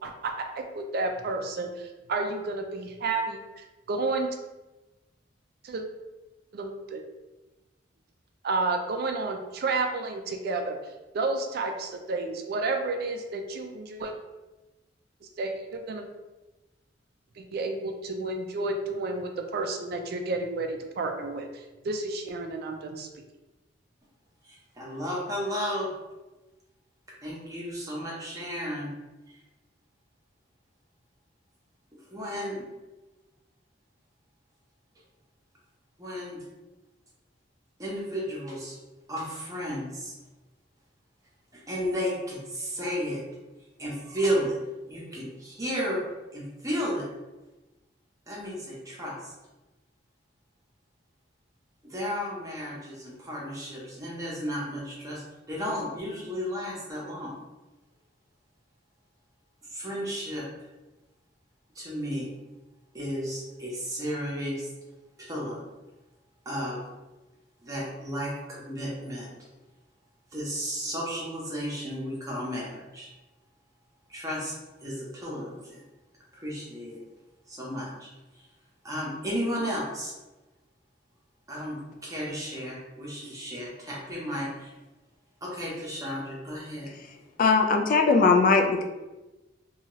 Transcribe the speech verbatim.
with that person? Are you going to be happy going to the uh, going on traveling together? Those types of things, whatever it is that you enjoy, that you're going to be able to enjoy doing with the person that you're getting ready to partner with. This is Sharon, and I'm done speaking. Hello, hello. Thank you so much, Sharon. When, when individuals are friends and they can say it and feel it, you can hear and feel it, that means they trust. There are marriages and partnerships, and there's not much trust. They don't usually last that long. Friendship, to me, is a serious pillar of that life commitment, this socialization we call marriage. Trust is a pillar of it. I appreciate it so much. Um, anyone else? Um, care to share, wish to share, tap your mic. Okay, Tashandra, go ahead. Uh, I'm tapping my mic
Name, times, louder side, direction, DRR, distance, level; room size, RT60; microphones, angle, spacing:
voice 1, 0.0-4.3 5.6-5.8 6.5-7.0 8.4-10.8 11.1-14.1 15.2-16.1 17.4-23.1, right 3 dB, 55° right, 4 dB, 0.4 m, -31 dB
voice 2, 24.5-25.9 27.2-28.9 32.1-32.6 36.0-36.4 37.8-38.8 39.1-40.1 41.5-43.2 43.8-44.6 44.9-46.0 46.3-47.1 48.3-49.3 51.8-57.3 59.6-60.5 61.7-62.3 62.9-64.7 65.2-65.6 66.4-66.8 67.6-69.3 70.3-73.1 74.1-74.5 74.8-75.8 76.3-77.0 77.5-78.1 78.8-80.1 81.5-84.7 85.4-86.9, equal, 20° right, -5 dB, 0.7 m, -33 dB
voice 3, 87.0-88.8, left 4 dB, 45° left, 4 dB, 0.3 m, -21 dB
2.8 x 2.3 x 3.0 m, 1.1 s
head